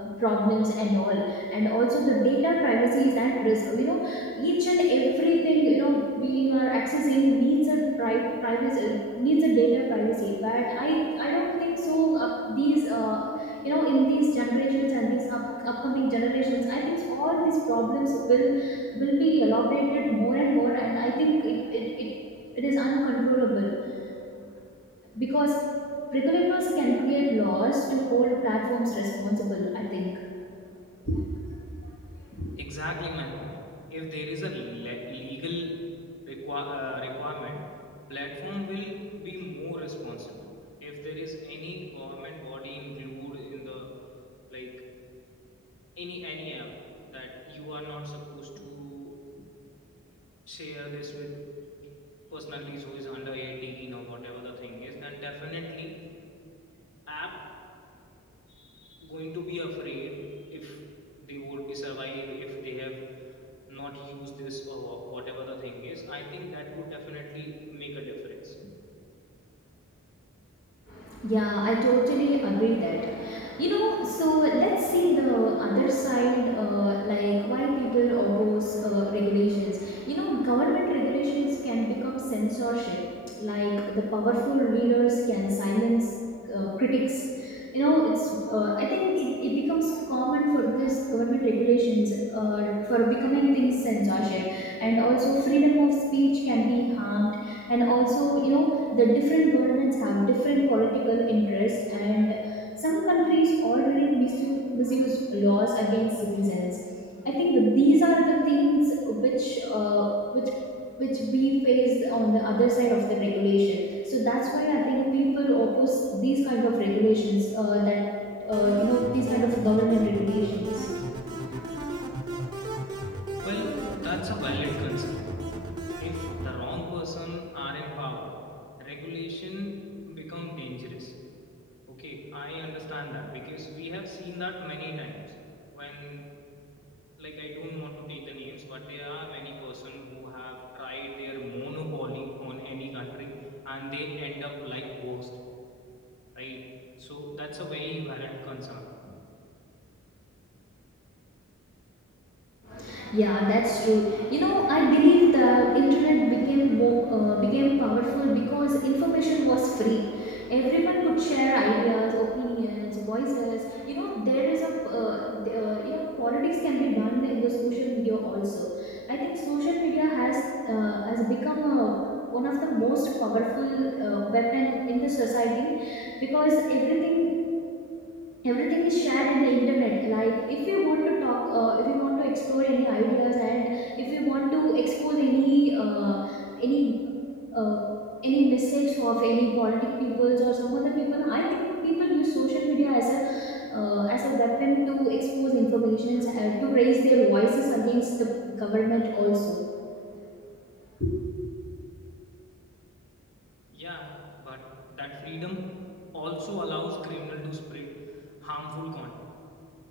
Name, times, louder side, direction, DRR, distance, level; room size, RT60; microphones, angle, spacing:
voice 1, 0.2-22.1 22.5-24.1 25.1-25.6 26.1-30.1 31.1-31.2 32.4-32.5 70.9-106.8 107.2-110.4 111.0-118.0 118.4-120.9 121.5-121.9 152.6-177.3 178.4-186.9 187.5-187.8 188.2-198.3 198.6-199.6 201.0-201.1, right 1 dB, 40° left, -3 dB, 1.2 m, -24 dB
voice 2, 32.3-33.6 33.9-35.9 36.3-37.6 38.1-40.5 40.8-43.9 44.5-44.8 46.0-46.8 47.1-49.2 50.5-51.4 52.3-56.0 57.1-57.4 58.5-60.8 61.2-63.4 63.7-68.5 123.0-123.1 123.4-125.2 126.0-128.4 128.8-129.8 130.1-131.1 131.9-135.3 135.7-136.3 137.2-143.3 143.6-145.3 146.3-146.6 147.0-148.8 203.7-205.7 206.1-209.1, left 1 dB, 60° left, -2 dB, 2.1 m, -37 dB
sound 1, 118.5-126.5, right 1 dB, 20° right, 1.1 m, -34 dB
14.0 x 9.6 x 5.9 m, 2.6 s
head